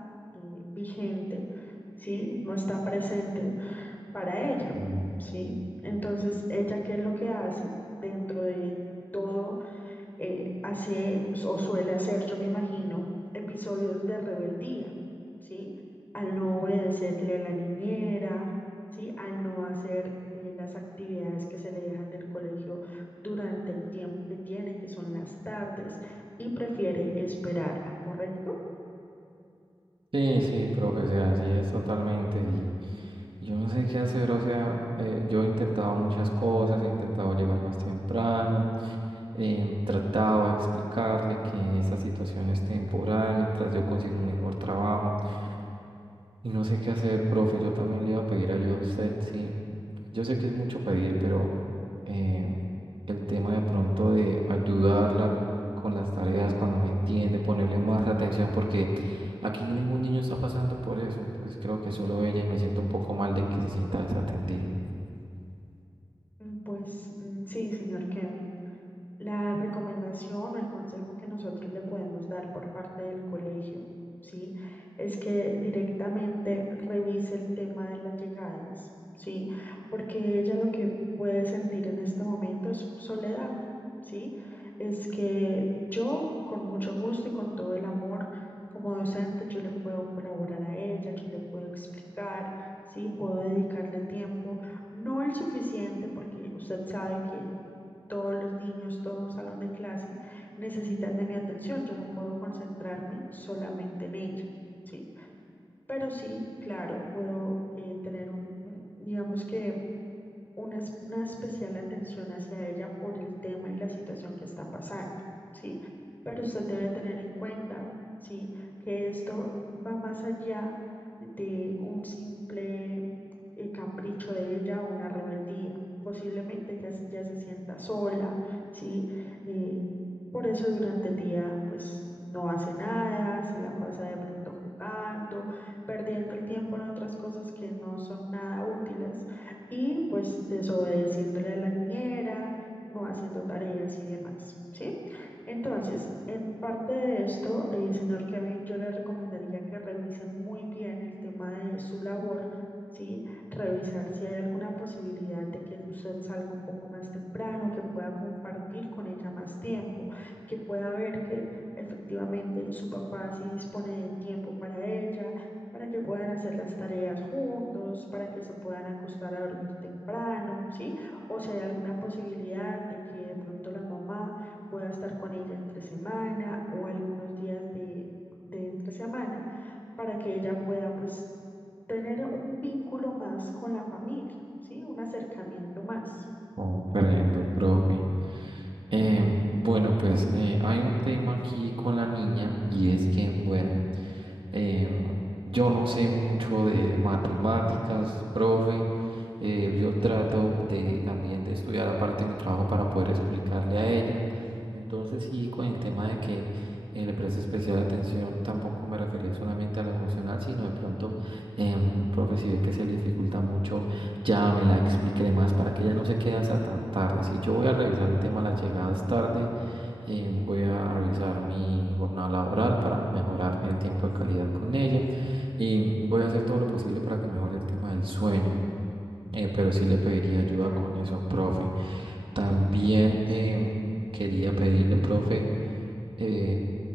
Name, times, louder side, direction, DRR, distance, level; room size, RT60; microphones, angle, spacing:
voice 1, 0.3-1.7 2.0-4.7 5.2-5.6 5.8-7.7 8.0-8.8 9.1-13.0 13.3-14.9 15.5-15.7 16.1-18.5 19.0-20.0 20.3-24.1 24.5-28.5 66.4-68.5 69.2-73.8 74.2-78.9 79.2-80.9 81.2-83.5 84.1-88.5 88.7-91.9 92.2-97.4 98.1-104.3 104.9-105.3 105.9-109.8 110.6-115.1 115.5-115.8 116.2-117.8 118.3-119.5 119.7-120.8 121.2-123.0 123.6-125.8 126.0-129.9 130.3-142.5 142.9-152.4 152.9-161.4 161.8-165.5 165.7-172.8 173.1-178.0 178.4-181.2 181.9-184.3 184.7-186.2 230.6-230.8, equal, 20° left, 0 dB, 4.9 m, -34 dB
voice 2, 4.7-5.3 30.1-33.1 33.4-39.0 39.3-45.6 46.4-49.5 50.1-51.5 52.1-52.5 53.1-55.3 55.8-64.7 186.6-195.1 195.5-204.4 204.7-228.6 229.3-233.7 234.1-235.5 236.2-236.6, right 1 dB, 75° right, 0 dB, 2.8 m, -27 dB
28.0 x 21.0 x 5.3 m, 2.6 s
wide cardioid pair, 55°, 9 cm